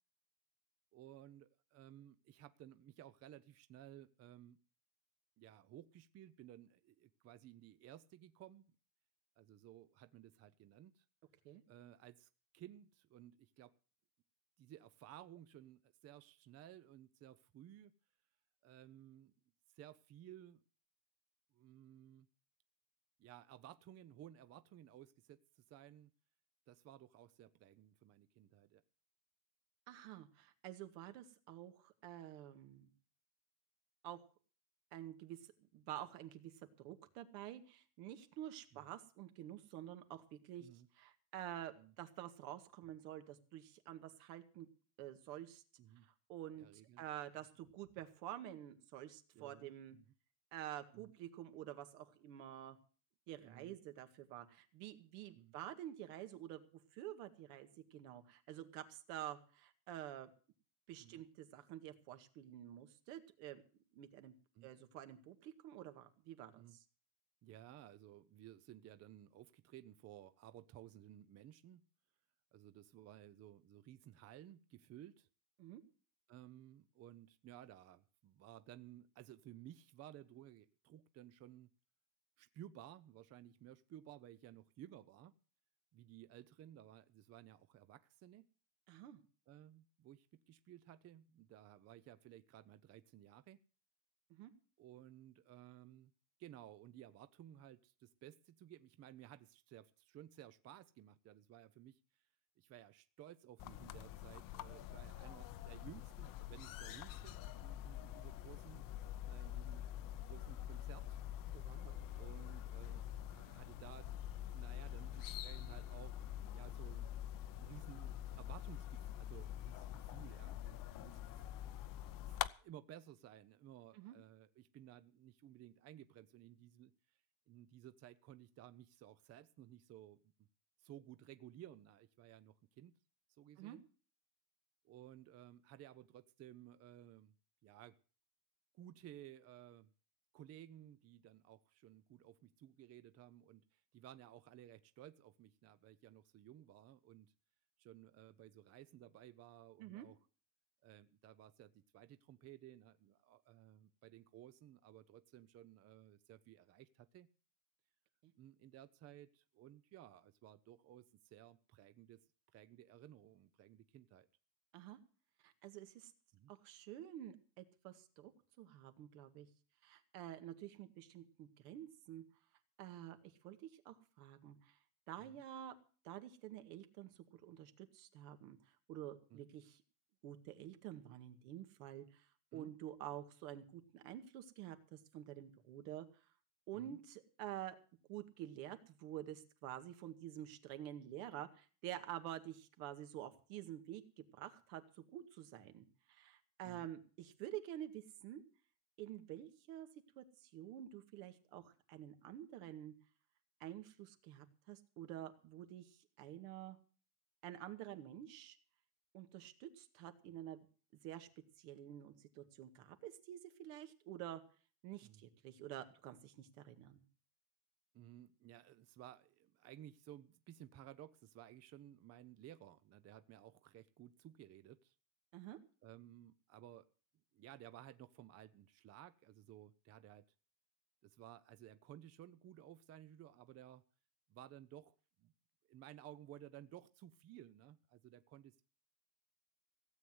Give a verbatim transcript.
Und, ähm, ich habe dann mich auch relativ schnell, ähm, ja, hochgespielt, bin dann, äh, quasi in die erste gekommen. Also, so hat man das halt genannt, Okay. äh, als Kind. Und ich glaube, diese Erfahrung schon sehr schnell und sehr früh, ähm, sehr viel, hm, ja, Erwartungen hohen Erwartungen ausgesetzt zu sein, das war doch auch sehr prägend für meine Kindheit, ja. Aha, also war das auch, ähm auch ein gewiss war auch ein gewisser Druck dabei, nicht nur Mhm. Spaß und Genuss, sondern auch wirklich, Mhm. äh, Mhm. dass da was rauskommen soll, dass du dich an was halten, äh, sollst Mhm. Ja, und, Regeln. äh, dass du gut performen sollst vor Ja. dem, Mhm. äh, Mhm. Publikum oder was auch immer die Mhm. Reise dafür war. Wie wie Mhm. war denn die Reise oder wofür war die Reise genau? Also, gab's da, äh, Mhm. bestimmte Sachen, die ihr vorspielen musstet, äh, mit einem Mhm. also, vor einem Publikum oder war wie war Mhm. das? Ja, also wir sind ja dann aufgetreten vor Abertausenden Menschen. Also das war ja so so Riesenhallen gefüllt. Mhm. Ähm, und ja, da war dann also für mich war der Dru Druck dann schon spürbar, wahrscheinlich mehr spürbar, weil ich ja noch jünger war wie die Älteren. Da war das waren ja auch Erwachsene, Aha. ähm, wo ich mitgespielt hatte. Da war ich ja vielleicht grad mal dreizehn Jahre. Mhm. Und, ähm, genau, und die Erwartung halt das Beste zu geben. Ich meine, mir hat es sehr schon sehr Spaß gemacht. Ja, das war ja für mich ich war ja stolz auf mich in der Zeit. Äh, ich war ja einer der Jüngsten, wenn nicht der Jüngste in in in dieser großen äh, in diesem großen Konzert Wow. und, äh, hatte da, na ja, dann entsprechend halt auch, ja, so 'n riesen Erwartungsgef also dieses Gefühl, ja, dieses dieses immer besser sein, immer Mhm. äh, ich bin da nicht unbedingt eingebremst und in diese in dieser Zeit konnte ich da mich so auch selbst noch nicht so so gut regulieren, ne? Ich war ja noch 'n Kind, so gesehen. Mhm. Und, ähm, hatte aber trotzdem, ähm, ja, gute, äh, Kollegen, die dann auch schon gut auf mich zugeredet haben. Und die waren ja auch alle recht stolz auf mich, ne, weil ich ja noch so jung war und schon, äh, bei so Reisen dabei war und auch, Mhm. ähm, da war's ja die zweite Trompete, ne, äh, bei den Großen, aber trotzdem schon, äh, sehr viel erreicht hatte, Okay. hm, in der Zeit. Und ja, es war durchaus 'n sehr prägendes prägende Erinnerung, prägende Kindheit. Aha. Also, es ist Mhm. auch schön, etwas Druck zu haben, glaube ich, äh, natürlich mit bestimmten Grenzen. Äh, ich wollte dich auch fragen, da Mhm. ja da dich deine Eltern so gut unterstützt haben oder Mhm. wirklich gute Eltern waren in dem Fall und Mhm. du auch so einen guten Einfluss gehabt hast von deinem Bruder Mhm. und, äh, gut gelehrt wurdest quasi von diesem strengen Lehrer, der aber dich quasi so auf diesen Weg gebracht hat, so gut zu sein. Mhm. Ähm, ich würde gerne wissen, in welcher Situation du vielleicht auch einen anderen Einfluss gehabt hast oder wo dich einer ein anderer Mensch unterstützt hat in einer sehr speziellen und Situation. Gab es diese vielleicht oder nicht Mhm. wirklich oder du kannst dich nicht erinnern? Mhm, ja, es war eigentlich so 'n bisschen paradox. Es war eigentlich schon mein Lehrer, ne? Der hat mir auch recht gut zugeredet. Aha. Ähm, aber ja, der war halt noch vom alten Schlag. Also so der hatte halt das war also er konnte schon gut auf seine Schüler, aber der war dann doch in meinen Augen wollte er dann doch zu viel, ne? Also der konnte es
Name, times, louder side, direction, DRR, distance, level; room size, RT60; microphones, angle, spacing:
voice 1, 0.9-4.6 5.4-8.7 9.4-11.0 11.7-13.7 14.6-17.9 18.6-19.3 19.7-20.6 21.5-22.3 23.2-26.1 26.7-28.8 38.7-38.9 40.6-40.9 41.8-41.9 45.8-46.1 46.6-47.0 49.3-50.0 50.9-51.1 53.4-53.8 55.3-55.5 61.0-61.2 64.5-64.7 66.6-66.8 67.4-71.8 72.5-75.3 76.3-81.7 82.4-85.3 85.9-88.5 89.5-93.6 94.8-96.1 96.4-102.0 102.6-108.9 109.3-109.8 110.2-111.2 112.2-114.1 114.5-117.1 117.6-121.2 122.2-127.2 127.5-130.5 130.8-132.9 133.4-133.8 134.8-137.3 137.6-138.0 138.7-139.9 140.3-147.3 147.8-150.2 150.8-157.3 158.4-162.2 162.5-164.3 166.3-166.5 175.2-175.4 179.3-179.5 182.5-182.7 186.7-187.0 196.6-196.9 215.0-215.2 217.9-224.9 225.8-226.9 227.3-230.3 231.0-233.8 234.3-235.3 235.7-238.6, right 12 dB, 30° right, 13 dB, 0.6 m, -57 dB
voice 2, 29.9-32.9 34.0-34.2 34.9-35.4 35.7-36.5 36.8-40.7 40.9-44.7 45.0-45.6 46.0-46.7 47.0-50.0 50.5-52.8 53.3-56.7 56.9-60.3 60.9-63.6 63.9-64.3 64.6-66.8 75.6-75.8 88.9-89.2 94.3-94.5 111.5-112.1 123.9-124.2 133.6-133.8 149.8-150.1 158.2-158.3 164.7-165.0 165.4-166.1 166.5-168.3 168.6-169.5 169.8-172.2 172.8-174.8 175.1-175.8 176.0-178.6 178.9-179.8 180.2-186.2 186.7-187.8 188.1-198.4 199.0-199.9 200.2-202.9 203.6-206.8 207.4-208.6 209.1-210.7 211.0-211.3 211.6-214.4 214.8-217.0 225.3-225.6, right 12 dB, 80° right, 7 dB, 2.1 m, -49 dB
sound 1, 103.6-122.5, left 12 dB, 45° left, 0.7 m, -46 dB
16.5 x 8.0 x 7.8 m, 0.38 s
cardioid pair, 150°, 47 cm